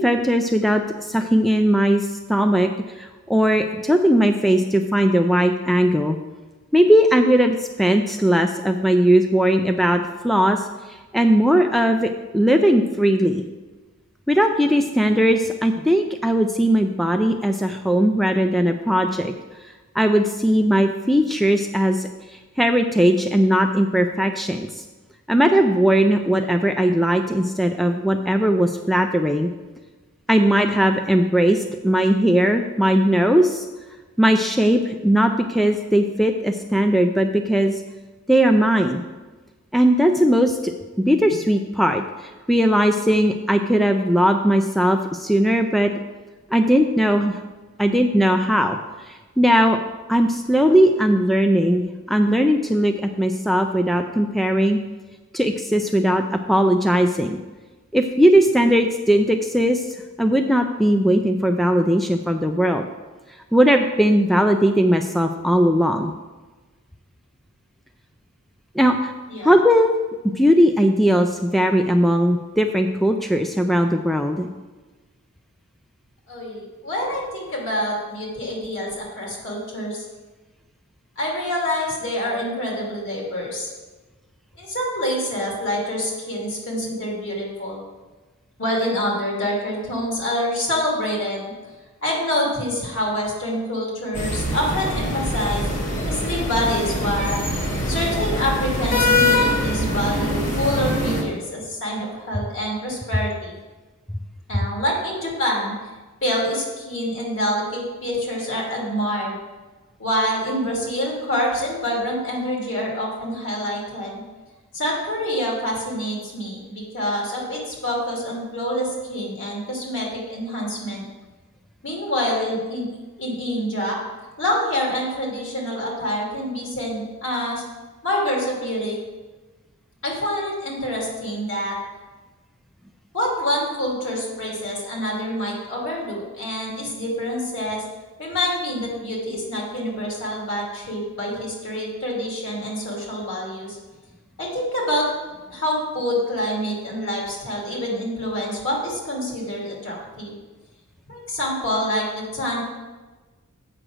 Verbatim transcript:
photos without sucking in my stomach or tilting my face to find the right angle. Maybe I would have spent less of my youth worrying about flaws and more of living freely. Without beauty standards, I think I would see my body as a home rather than a project. I would see my features as heritage and not imperfections. I might have worn whatever I liked instead of whatever was flattering. I might have embraced my hair, my nose, my shape, not because they fit a standard, but because they are mine. And that's the most bittersweet part, realizing I could have loved myself sooner, but I didn't know I didn't know how. Now I'm slowly unlearning, unlearning to look at myself without comparing, to exist without apologizing. If beauty standards didn't exist, I would not be waiting for validation from the world. I would have been validating myself all along. Now, how will beauty ideals vary among different cultures around the world? Oh, when I think about beauty ideals across cultures, I realize they are incredibly diverse. In some places, lighter skin is considered beautiful, while in other, darker tones are celebrated. I've noticed how Western cultures often emphasize slim bodies while certain African communities value fuller figures as a sign of health and prosperity. And like in Japan, pale skin and delicate features are admired, while in Brazil, curves and vibrant energy are often highlighted. South Korea fascinates me because of its focus on flawless skin and cosmetic enhancement. Meanwhile, in, in, in India, long hair and traditional attire can be seen as markers of beauty. I find it interesting that what one culture praises, another might overlook, and these differences remind me that beauty is not universal but shaped by history, tradition, and social values. I think about how food, climate, and lifestyle even influence what is considered attractive. For example, like the tan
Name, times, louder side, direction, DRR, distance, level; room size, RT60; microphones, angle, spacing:
voice 1, 0.0-2.7 3.0-6.2 6.7-13.5 14.3-19.3 19.9-24.8 25.3-29.5 30.3-33.7 34.2-37.8 38.3-39.0 39.7-45.9 46.5-47.4 47.8-48.8 49.1-49.8 50.1-54.8 55.3-57.4 57.9-62.8 63.5-66.1 68.7-69.1 69.4-69.9 70.3-74.5 104.5-104.7, equal, ahead, 5 dB, 0.3 m, -19 dB
voice 2, 76.3-80.0 81.2-83.7 84.6-87.8 88.6-91.5 92.0-95.6 96.1-97.4 97.9-103.5 104.5-105.7 106.2-109.4 110.0-114.2 114.7-121.0 121.8-122.9 123.2-124.0 124.4-127.6 128.0-129.0 130.0-131.8 133.1-137.8 138.2-143.8 144.4-145.1 145.5-150.3 151.1-152.6, equal, 60° left, -3 dB, 2.8 m, -26 dB
sound 1, 94.1-101.2, left 1 dB, 35° left, 1.5 m, -23 dB
7.8 x 6.1 x 6.2 m, 1.2 s
head